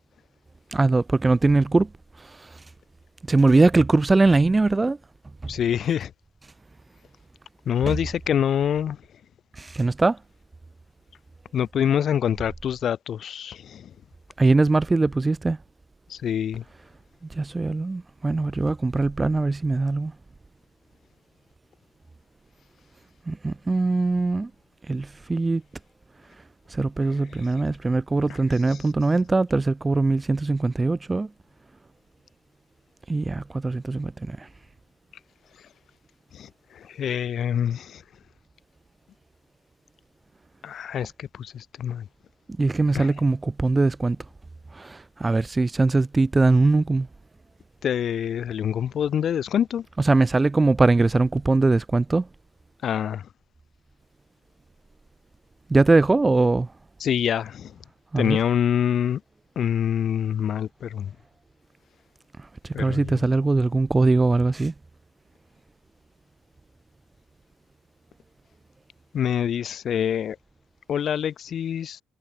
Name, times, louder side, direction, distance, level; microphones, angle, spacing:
voice 1, 0.7-1.9 3.3-5.0 9.6-10.2 14.4-15.6 17.4-20.1 23.3-24.5 24.9-25.6 26.7-31.3 33.1-34.4 42.6-44.2 44.8-47.1 50.0-52.2 55.7-56.7 58.1-58.4 62.8-64.7, right 3 dB, 15° right, 0.8 m, -21 dB
voice 2, 5.5-6.1 7.7-9.0 11.5-13.9 16.1-16.6 27.2-27.5 28.3-28.9 36.3-38.0 40.6-42.1 42.9-43.1 47.8-49.9 52.8-53.3 57.0-57.7 58.2-59.2 59.6-61.1 62.7-63.2 69.1-70.4 70.9-72.0, left 9 dB, 45° left, 2.5 m, -26 dB
cardioid pair, 150°, 0 cm